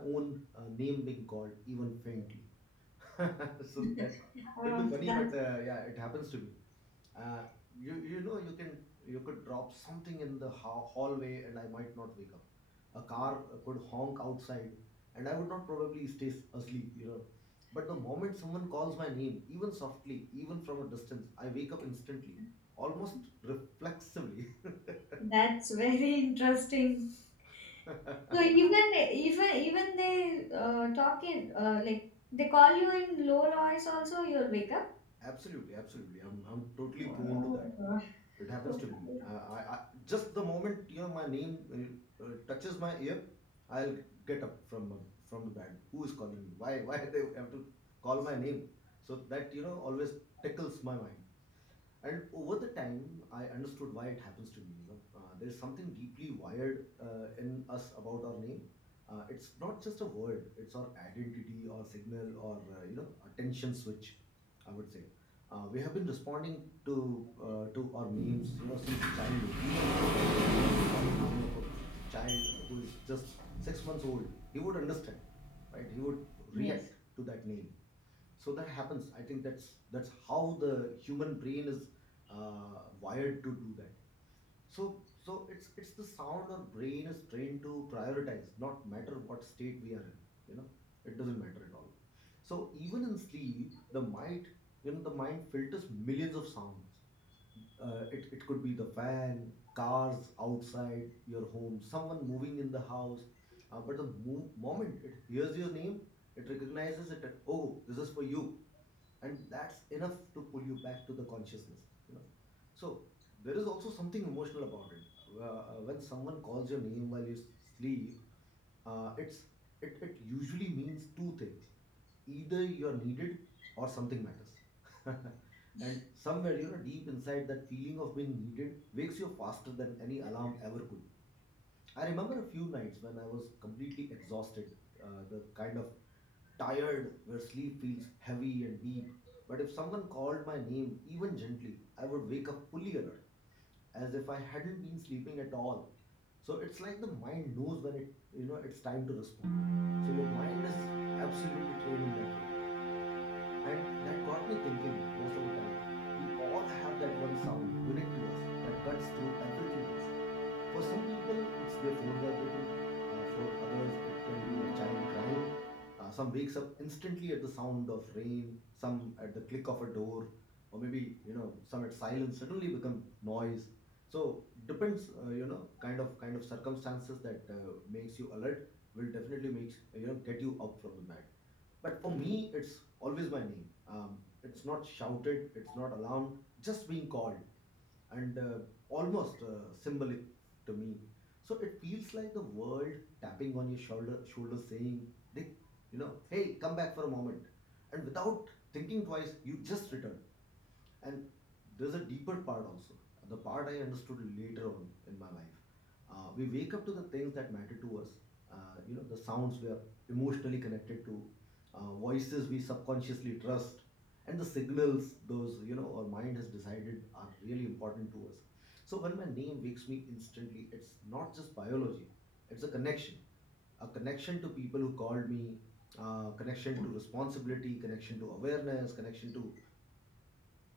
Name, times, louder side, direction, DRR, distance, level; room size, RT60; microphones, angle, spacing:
voice 1, 0.0-2.4 3.0-4.1 4.6-6.5 7.1-12.3 12.9-14.8 15.1-17.2 17.7-22.3 22.8-23.1 23.4-25.2 27.4-27.6 27.9-28.4 35.2-37.7 38.4-43.2 43.7-47.6 48.0-48.6 49.0-50.2 50.4-51.2 52.0-58.6 59.1-64.1 64.6-65.1 65.5-71.6 72.1-73.2 73.6-75.2 75.7-76.8 77.2-77.7 78.4-81.8 82.3-83.9 84.7-90.1 90.5-90.6 91.0-91.9 92.2-94.4 94.8-96.8 97.6-98.2 98.5-103.2 103.7-106.0 106.4-108.5 109.2-111.8 112.1-112.2 112.8-113.0 113.4-117.4 117.8-118.1 118.8-119.4 119.8-121.6 122.3-123.3 123.8-124.6 124.8-125.3 125.8-131.0 132.0-134.7 134.9-135.9 136.6-139.1 139.5-143.2 143.9-145.9 146.4-148.0 148.3-149.5 150.0-150.9 151.1-152.5 153.6-155.7 156.1-160.0 160.7-162.7 163.1-165.5 166.0-170.3 170.7-173.7 174.1-178.6 178.9-181.2 181.8-186.3 186.6-187.4 188.1-190.2 190.7-191.0 191.4-195.0 195.3-195.5 195.9-197.4 197.9-198.4 198.7-200.2 201.0-201.2 201.6-202.9 203.2-205.5 206.1-208.2 208.5-209.8 210.1-211.2 211.7-213.7 214.2-222.0 222.5-223.2 223.8-225.6 225.9-229.5, left 1 dB, ahead, -5 dB, 0.6 m, -41 dB
voice 2, 4.6-5.2 25.3-27.0 27.5-27.8 28.3-32.0 32.3-34.8 37.0-38.0 38.7-38.8 39.1-39.2 76.5-76.7 125.7-125.9, left 3 dB, 30° left, -1 dB, 0.8 m, -30 dB
sound 1, 68.1-74.3 74.9-75.0 75.5-75.6 75.9-76.0, equal, 45° right, 1.2 m, -35 dB
sound 2, 149.4-166.2, right 1 dB, 70° right, 0.8 m, -39 dB
4.2 x 2.0 x 2.7 m, 0.41 s
head